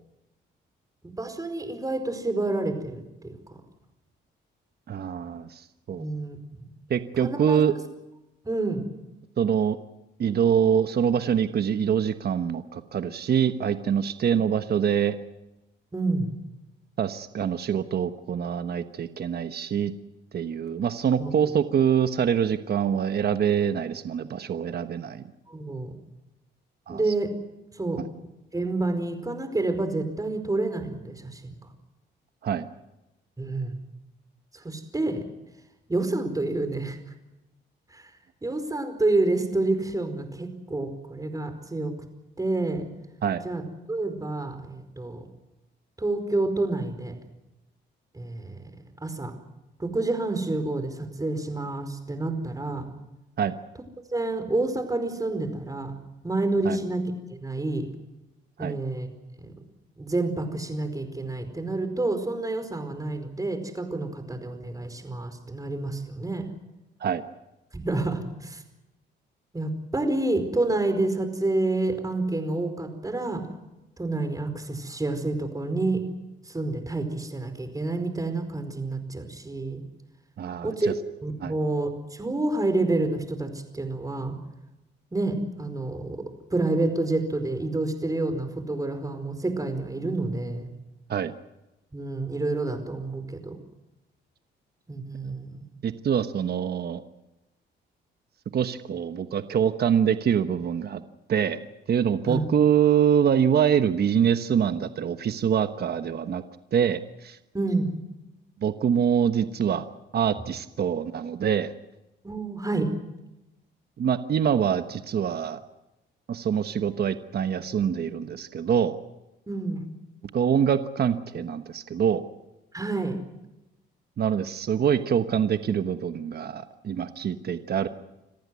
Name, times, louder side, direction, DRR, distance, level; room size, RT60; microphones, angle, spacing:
voice 1, 1.0-3.6 5.9-6.6 7.2-7.6 8.4-8.9 15.9-16.3 21.2-21.3 25.5-25.9 26.9-27.3 27.7-28.0 28.5-31.6 33.4-33.8 34.5-35.2 35.9-37.0 37.9-38.1 38.4-41.9 42.4-42.8 43.4-43.6 43.9-45.2 46.0-47.2 48.1-48.6 49.0-49.3 49.8-52.9 54.1-55.9 56.2-57.0 57.3-57.9 58.6-59.1 59.4-59.5 60.0-66.5 67.7-68.6 69.5-73.5 74.0-76.0 76.4-79.8 80.6-80.9 81.2-84.4 85.1-90.7 91.9-93.6 94.9-95.6 102.3-102.5 107.5-108.0 112.2-112.9 119.5-119.9 122.7-123.2, right 2 dB, 15° right, 8 dB, 4.8 m, -28 dB
voice 2, 4.9-6.0 6.9-7.7 9.4-9.8 10.2-15.2 17.0-19.9 20.3-25.2 26.9-27.0 32.4-32.7 43.2-43.4 53.4-53.5 56.6-56.8 58.6-58.7 67.0-67.2 80.4-80.7 81.4-81.5 91.1-91.3 95.8-97.0 98.5-101.0 101.3-106.4 106.7-107.4 108.6-109.8 110.1-111.7 114.0-115.6 116.3-119.0 120.3-122.2 124.2-127.9, right 8 dB, 55° right, 10 dB, 1.2 m, -25 dB
27.0 x 15.0 x 9.5 m, 0.95 s
cardioid pair, 90°, 20 cm